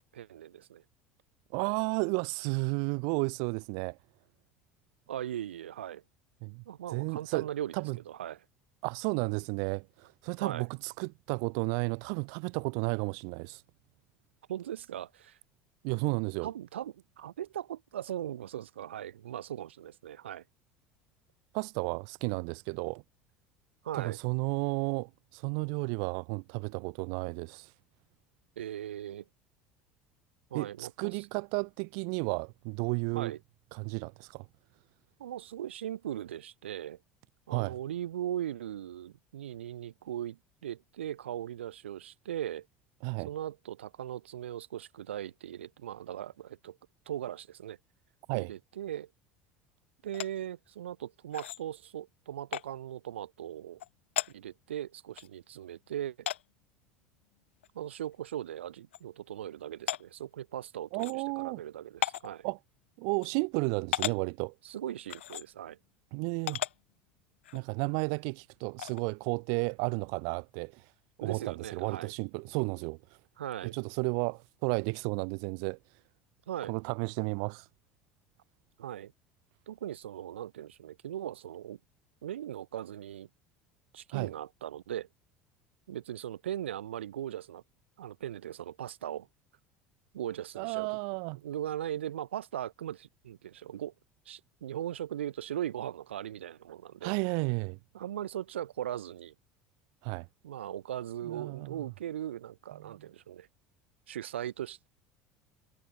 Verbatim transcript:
ペンネですね。ああ、うわ、すごい美味しそうですね。あ、いえいえ、はい。えまあまあまあ全、それ、簡単な料理多分、ですけど、はい。あ、そうなんですね。それ多分はい。僕作ったことないの、多分食べたことないかもしれないです。本当ですか？いや、そうなんですよ。多分、多分、食べたこと、あ、そう、そうですか。はい。まあ、そうかもしれないですね。はい。パスタは好きなんですけど、多はい。分その、その料理はほん食べたことないです。えー、はえ、い。まあ、作りパス、方的にはどういうはい。感じなんですか？もうすごいシンプルでして、あの、はい。オリーブオイルにニンニクを入れて、香り出しをして、はい。その後、鷹の爪を少し砕いて入れて、まあ、だから、えっと、唐辛子ですね。入れはい。て、で、その後、トマトソ、トマト缶のトマトを入れて、少し煮詰めて、あの、塩コショウで味を整えるだけですね。そこにパスタを投入して絡めるあだけです。はい。あ、あ、お、シンプルなんですね、割と。すごいシンプルです。はい。ねえ。なんか名前だけ聞くとすごい工程あるのかなってですよね。思ったんですけど、割はい。とシンプル。そうなんですよ。え、ちはい。ょっとそれはトライできそうなんで全然、はい。今度試してみます。はい。特にその、なんて言うんでしょうね。昨日はその、メインのおかずにチキはい。ンがあったので、別にそのペンネあんまりゴージャスな、あのペンネというかそのパスタをゴージャスにしちゃうと、あ具がないで、まあパスタはあくまで、なんて言うんでしょう。ご、し日本食で言うと白いご飯の代わりみたいなもんなんあ、はで、いはいはい。あんまりそっちは凝らずに、はい。まあおかずを、を受あける、なんか、なんて言うんでしょうね。主菜として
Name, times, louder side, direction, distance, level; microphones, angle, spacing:
voice 1, 0.1-0.8 5.1-6.0 6.6-7.7 8.1-8.4 10.4-10.6 14.5-15.4 16.4-20.4 23.8-24.2 28.6-29.3 30.5-31.3 33.1-33.4 35.2-37.0 37.5-42.7 43.2-46.8 47.1-47.8 48.3-49.1 50.0-53.8 54.3-56.3 57.7-62.4 64.6-65.8 71.2-72.1 73.4-73.7 76.5-76.7 78.8-79.1 79.7-81.8 82.2-83.3 83.9-85.1 85.9-87.6 88.0-89.3 90.1-91.0 91.4-93.9 94.2-97.1 97.9-99.3 100.4-103.5 104.1-104.9, right 11 dB, 80° right, 3.0 m, -39 dB
voice 2, 1.5-4.0 6.4-6.6 6.9-7.5 7.7-8.0 8.8-13.6 15.8-16.5 21.5-23.0 23.9-27.7 30.5-33.3 33.7-34.5 37.5-37.8 43.0-43.3 48.3-48.5 60.9-61.6 62.4-62.6 63.0-64.5 66.1-66.6 67.5-70.8 71.2-73.0 73.6-75.8 76.7-77.7 84.1-84.3 90.6-91.4 97.0-97.8 100.0-100.3 101.2-101.9 102.8-102.9, right 40 dB or more, 65° right, 2.5 m, -33 dB
sound 1, 50.1-50.3 51.3-51.6 52.5-52.7 53.8-53.9 54.2-54.3 55.2-55.3 56.3-56.4 57.6-57.7 58.1-58.2 58.9-59.0 59.9-60.0 61.0-61.1 62.0-62.3 63.2-63.3 63.9-64.2 65.1-65.4 66.5-66.7 67.4-67.6 68.8-69.0, left 12 dB, 80° left, 1.5 m, -34 dB
hypercardioid pair, 70°, 6 cm